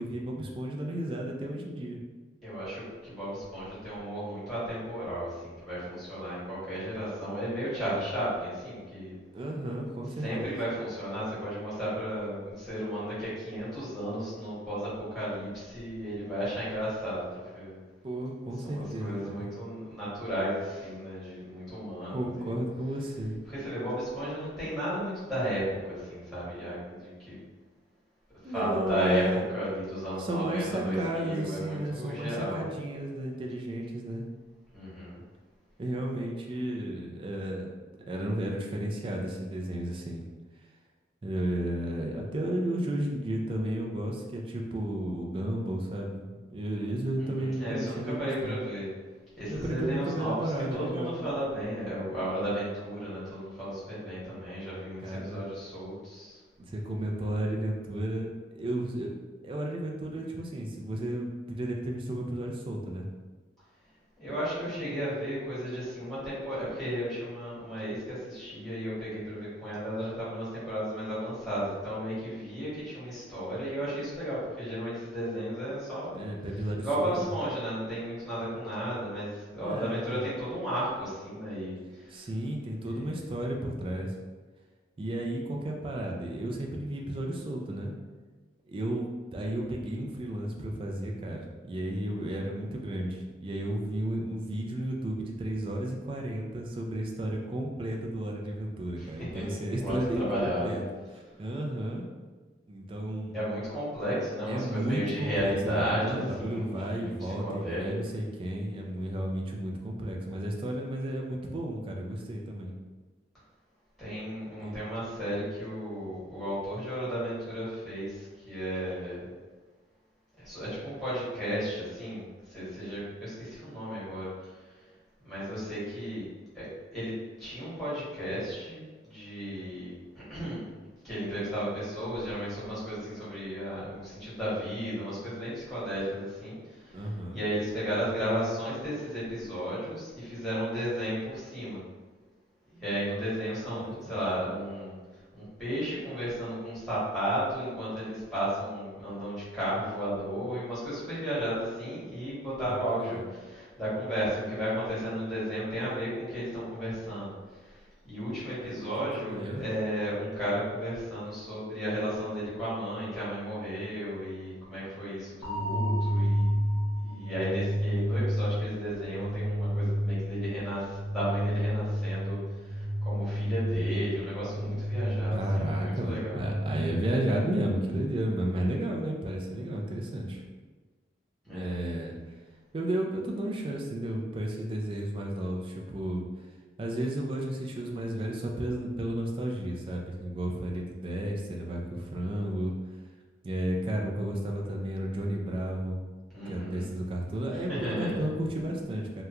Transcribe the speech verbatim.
Eu vi Bob Esponja dando risada até hoje em dia. Eu acho que Bob Esponja tem um humor muito atemporal, assim, que vai funcionar em qualquer geração. Ele é meio Charlie Chaplin, assim, que Aham, com sempre certeza. vai funcionar. Você pode mostrar pra um ser humano daqui a quinhentos anos no pós-apocalipse e ele vai achar engraçado, porque Pô, com são umas coisas certeza. muito naturais, assim, né, de muito humanas e Concordo com você. porque você vê Bob Esponja não tem nada muito da época, assim, sabe? A- De que fala Não, da é. época ali dos anos São mais noventa, dois sacadas, mil, é assim, né? muito São mais geral. sacadinhas, né? Inteligentes, né? Uhum. Realmente é, eram, eram diferenciados esses desenhos, assim. É, até os de hoje em dia também eu gosto, que é tipo o Gumball, sabe? E, isso eu Uhum. também É, isso eu comecei nunca a parei pra gostar. ver. Eu Esses parei pra ver com a desenhos primeira novos que temporada, é todo mundo legal. fala bem, é o- A Hora da Aventura, né? Todo mundo fala super bem também, já vi muitos Cara, episódios soltos. você comentou a Hora de Aventura. Eu, eu, é Hora de Aventura, tipo assim, se você já deve ter visto algum episódio solto, né? Eu acho que eu cheguei a ver coisa de assim, uma temporada. É porque eu tinha uma, uma ex que assistia e eu peguei pra ver com ela, ela já tava nas temporadas mais avançadas. Então eu meio que via que tinha uma história e eu achei isso legal, porque geralmente esses desenhos é só. É, episódio Igual Bob solto, né? Esponja, né? Não tem muito nada com nada, mas a Hora da Aventura É, tem todo um arco, assim, né? E. sim, tem toda uma e- história por trás. E aí, qual que é a parada? Eu sempre vi episódio solto, né? Eu, aí eu peguei um freelance pra eu fazer, cara. E aí eu era muito grande. E aí eu vi um, um vídeo no YouTube de três horas e quarenta sobre a história completa do Hora de Aventura, cara. Então, assim, a história Nossa, dele trabalhado. completa. Aham. Então, É muito complexo, né? é Umas coisas meio muito de complexo. A Hora de realidade, Aventura assim, vai e de volta e vai não psicodélico. sei quem. É mui- realmente muito complexo. Mas a história, mas é muito bom, cara. Eu gostei também. Tem, um, E, tem uma série que o, o autor de Hora da Aventura fez, que é. É, só- é tipo um podcast, assim. Você, você já, eu esqueci o nome agora. Mas eu sei que é, ele tinha um podcast de. Que ele entrevistava pessoas, geralmente sobre umas coisas assim sobre ah, o sentido da vida, umas coisas bem psicodélicas assim. E aham. aí eles pegaram as gravações desses episódios e fizeram um desenho por cima. E aí no desenho são, sei Eita. lá, um, um peixe conversando com um sapato enquanto eles passam, andam de carro voador e umas coisas super viajadas assim e botaram o Pode áudio crer. da conversa. E o que vai acontecendo no desenho tem a ver com o que eles estão conversando. E o último Pô, que episódio maneiro. é um cara conversando sobre a relação dele com a mãe, que a mãe morreu e como é que foi isso do luto e e aí, nesse, e aí no episódio que eles desenham tem uma coisa meio que dele renas, da mãe dele renascendo como filha dele, um negócio muito viajado, assim, Caraca, muito velho. legal. A- Aí é viajado mesmo, que doideira. Mas, mas legal, né? Parece legal, interessante. É. É, eu, eu, eu tô dando chance, entendeu? Pra esses desenhos mais novos. Tipo, às vezes eu gosto de assistir os mais velhos só pela, pela nostalgia, sabe? Igual eu falei do Dexter, Vaca e o Frango. É, cara, o que eu gostava também era o Johnny Bravo, que era um Uhum. desses do Cartoon. A época do Cartoon eu curti bastante, cara.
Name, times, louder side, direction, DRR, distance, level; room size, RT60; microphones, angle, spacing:
voice 1, 0.0-2.0 9.3-10.6 18.0-19.5 22.1-23.4 28.4-29.5 30.2-34.2 35.8-37.8 38.1-40.2 41.2-48.6 49.5-51.2 55.0-55.4 56.7-58.3 58.6-59.1 59.4-63.1 76.2-77.3 79.6-80.2 82.1-84.1 85.0-87.9 88.7-100.8 101.1-102.0 102.7-103.3 104.5-112.7 114.6-114.8 136.9-137.4 143.8-144.1 152.7-153.2 158.6-158.9 159.2-159.6 175.3-180.4 181.5-182.1 182.7-186.2 186.8-192.7 193.4-196.0 196.5-199.2, right 1 dB, 30° right, 0 dB, 0.3 m, -33 dB
voice 2, 2.4-9.2 10.2-17.8 18.6-22.5 23.5-27.4 28.4-32.6 34.7-35.2 47.2-48.9 49.4-56.4 64.2-76.3 76.8-82.1 82.9-83.1 99.0-100.8 103.3-107.1 107.4-108.0 114.0-119.2 120.4-124.5 125.2-126.3 126.5-127.1 127.4-130.7 131.0-141.8 142.7-145.0 145.3-157.3 157.6-166.6 167.0-176.5 181.4-181.8 196.3-196.8 197.5-198.1, equal, ahead, -11 dB, 1.1 m, -34 dB
sound 1, 165.4-177.4, equal, 20° left, 0.8 m, -30 dB
2.9 x 2.2 x 2.3 m, 1.3 s
head